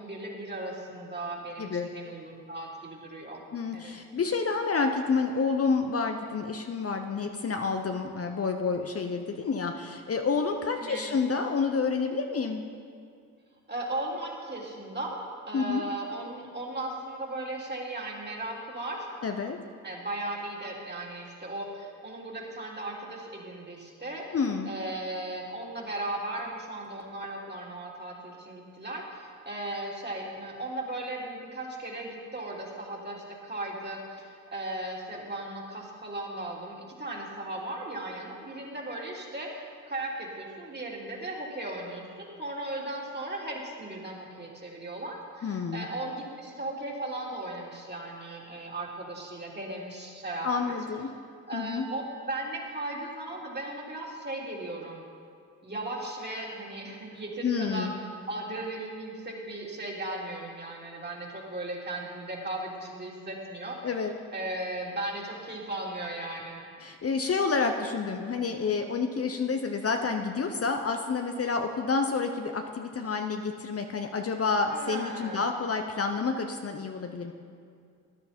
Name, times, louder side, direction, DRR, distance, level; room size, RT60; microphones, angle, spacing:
voice 1, 0.0-3.4 3.7-3.9 10.8-11.1 13.7-15.2 15.4-19.1 19.8-24.2 24.6-50.8 51.5-55.0 55.6-57.9 58.3-63.9 64.3-66.6 74.7-75.4, right 1 dB, 30° right, -3 dB, 3.2 m, -37 dB
voice 2, 1.6-1.9 3.5-12.6 15.5-15.8 19.2-19.6 24.3-24.7 45.4-45.9 50.4-51.1 51.5-51.9 57.4-57.9 63.8-64.1 66.8-77.3, left 4 dB, 40° left, 5 dB, 0.9 m, -29 dB
13.5 x 10.0 x 4.4 m, 2.3 s
hypercardioid pair, 50°, 36 cm